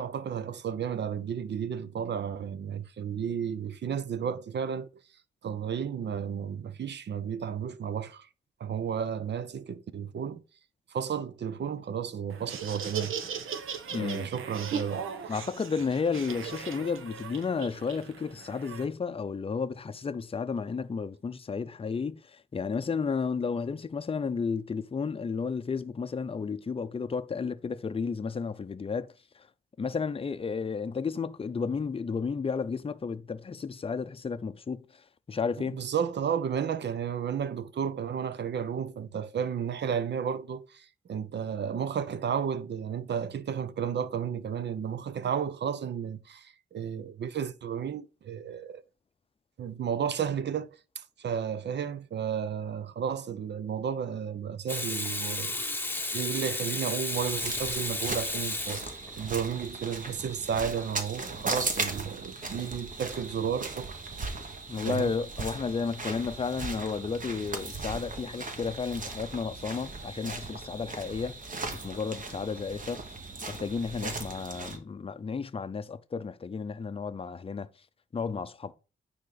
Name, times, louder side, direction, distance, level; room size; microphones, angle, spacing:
voice 1, 0.0-4.9 5.4-8.3 8.6-10.4 10.9-13.1 14.0-15.0 35.6-48.8 49.6-55.6 56.0-64.0 64.9-65.1, right 7 dB, 60° right, 0.7 m, -33 dB
Laughter, 12.3-18.8, right 7 dB, 90° right, 1.0 m, -38 dB
voice 2, 13.9-14.3 15.3-29.1 29.8-34.9 35.3-35.8 64.7-71.4 71.7-73.0 73.5-77.7 78.1-78.7, left 5 dB, 25° left, 0.5 m, -32 dB
Water tap faucet / Sink (filling or washing), 54.7-59.5 61.9-62.0, left 2 dB, 10° left, 0.9 m, -33 dB
sound 1, 57.1-74.8, right 3 dB, 40° right, 1.4 m, -38 dB
9.4 x 3.6 x 4.0 m
cardioid pair, 100°, 21 cm